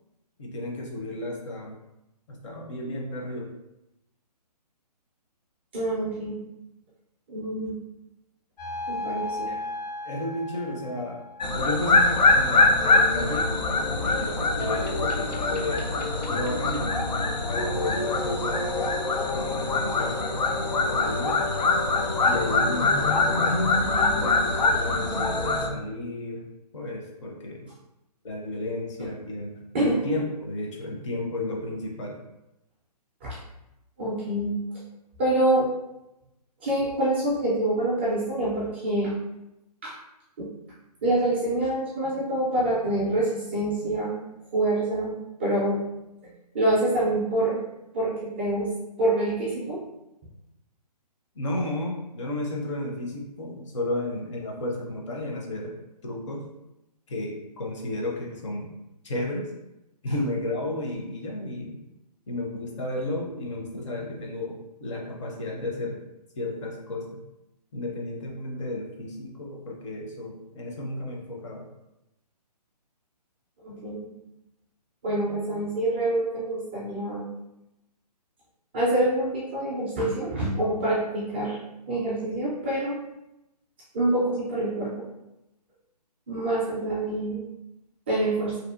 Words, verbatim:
y tienen que subirla hasta, hasta bien, bien arriba. Ah, ok. Mm, me parece. Eso es bien chévere, o sea, salir, pues, porque la violencia y el, el tiempo, de hecho, el tiempo es lo principal. Ok. Pero, ¿qué, cuál es su objetivo con la calistenia? Porque la calistenia es más que todo para tener resistencia, fuerza, pero lo haces también por, porque te gusta, por el físico. No, yo no me centro en el físico, solo en, en la fuerza como tal y en hacer trucos que considero que son chéveres y me grabo y, y ya, y, y me gusta verlo y me gusta saber que tengo la capacidad de hacer ciertas cosas, independientemente del físico, porque eso, en eso nunca me he enfocado. Ok. Bueno, pues a mí sí realmente me gustaría hacer algún tipo de ejercicio o practicar ejercicio, pero un poco sí por el cuerpo, más allá de tener fuerza.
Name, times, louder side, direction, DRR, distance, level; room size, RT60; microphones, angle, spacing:
voice 1, 0.4-1.8 2.3-3.5 9.5-9.6 10.0-11.2 11.5-13.5 14.0-15.9 16.3-16.9 17.5-19.0 19.3-21.4 22.2-26.4 26.7-27.7 28.2-29.5 29.8-32.1 51.3-55.7 56.0-56.4 57.1-58.7 59.0-59.5 60.0-61.8 62.3-66.0 66.4-67.2 67.7-71.6, left 1 dB, 45° left, -1 dB, 0.6 m, -33 dB
voice 2, 5.7-6.4 7.3-7.7 8.9-9.5 29.7-30.0 33.2-33.4 34.0-34.8 35.2-35.7 36.6-39.1 39.8-39.9 40.4-40.5 41.0-44.2 44.5-45.8 46.5-47.6 47.9-48.7 49.0-49.8 73.6-74.1 75.0-77.2 78.7-81.6 81.9-83.0 83.9-85.1 86.3-87.5 88.1-88.6, right 1 dB, 15° right, -7 dB, 0.3 m, -26 dB
sound 1, 8.6-11.8, left 2 dB, 70° left, 1.3 m, -35 dB
sound 2, 11.4-25.7, left 3 dB, 90° left, 0.4 m, -23 dB
2.7 x 2.3 x 2.4 m, 0.91 s
figure-of-eight pair, 145°, 21 cm